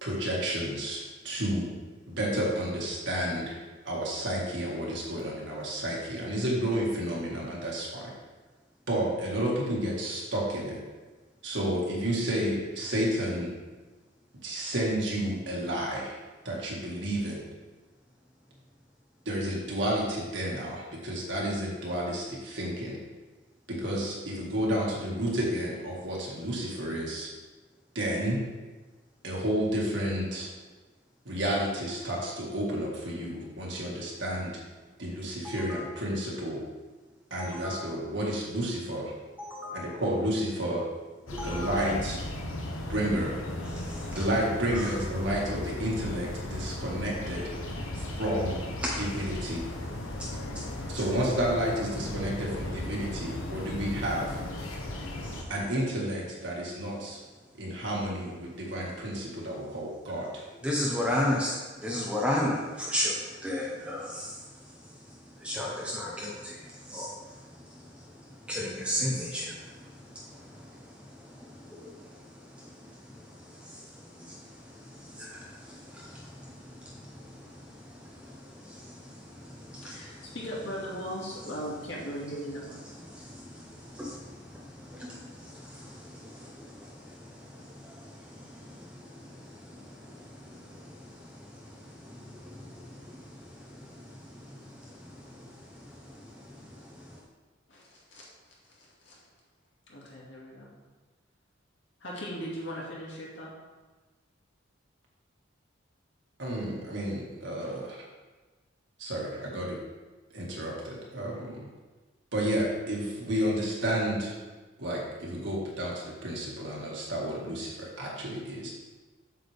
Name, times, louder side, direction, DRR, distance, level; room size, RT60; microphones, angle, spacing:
voice 1, 0.0-1.7 2.1-3.5 3.8-8.1 8.9-10.8 11.4-13.5 14.4-16.1 16.5-17.4 19.3-23.0 23.7-27.3 28.0-28.4 29.2-30.5 31.3-34.6 35.0-36.6 37.3-39.1 39.7-40.8 41.4-42.2 42.9-43.3 44.1-47.4 48.2-48.6 49.1-49.6 50.9-54.4 55.5-57.2 57.5-60.4 106.4-108.0 109.0-109.8 110.3-111.6 112.3-114.3 114.8-118.7, equal, 65° right, -3 dB, 2.0 m, -31 dB
voice 2, 35.4-36.0 37.4-38.2 39.4-40.0 41.3-41.9 43.6-44.3 44.7-45.0 48.8-49.2 49.5-51.1 53.4-53.8 54.6-55.5 56.5-57.9 58.5-97.2, left 1 dB, 5° right, -4 dB, 0.8 m, -38 dB
sound 1, 41.3-55.4, left 1 dB, 90° left, 1.1 m, -36 dB
voice 3, 79.8-82.8 97.7-98.3 98.7-99.2 99.9-100.7 102.0-103.5, equal, 65° left, -5 dB, 2.3 m, -38 dB
7.8 x 7.3 x 3.5 m, 1.3 s
head